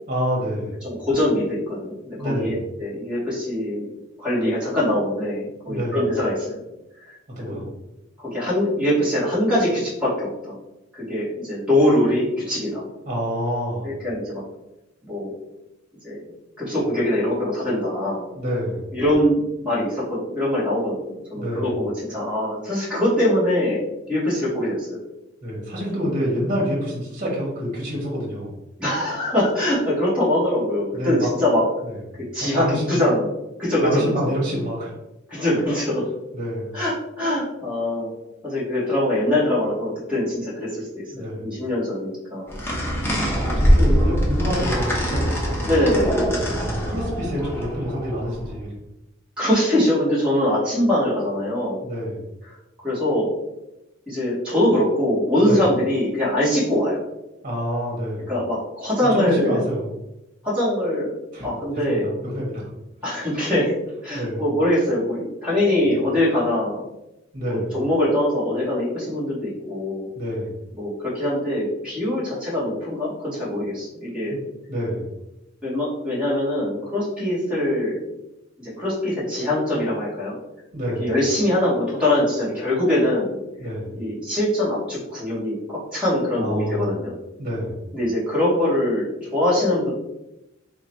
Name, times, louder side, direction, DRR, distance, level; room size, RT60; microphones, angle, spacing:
voice 1, 0.1-0.9 2.2-2.6 5.7-6.0 7.4-7.7 13.0-13.9 18.3-18.9 21.3-21.7 25.4-28.5 30.9-31.3 31.8-31.9 32.4-33.0 33.8-34.9 36.3-36.8 41.1-41.5 43.4-45.6 46.9-48.7 51.8-52.2 55.4-55.6 57.4-58.3 59.0-59.9 61.3-61.5 61.9-62.7 64.1-64.4 67.3-67.7 70.1-70.6 74.3-74.4 74.7-75.1 80.7-81.1 83.6-83.9 86.4-86.9 87.4-87.8, equal, 45° right, -3 dB, 1.1 m, -27 dB
voice 2, 0.8-3.9 4.2-6.6 7.4-7.6 8.2-10.6 10.9-12.8 13.8-14.4 15.0-15.3 16.0-16.2 16.6-18.3 18.9-23.8 24.1-25.0 28.8-31.6 32.3-33.3 33.6-34.3 35.3-36.0 36.7-38.1 38.4-42.6 45.5-46.1 49.4-51.8 52.8-53.3 54.1-57.0 58.3-59.6 60.4-61.1 61.4-62.1 63.0-63.7 64.0-66.8 67.5-70.1 70.8-74.3 75.6-78.0 78.6-80.4 81.0-83.4 83.9-85.6 85.9-87.1 87.9-89.9, left 1 dB, 5° right, -9 dB, 1.4 m, -23 dB
sound 1, 42.5-48.6, equal, 10° left, 0.8 m, -22 dB
3.7 x 2.2 x 4.3 m, 0.93 s
head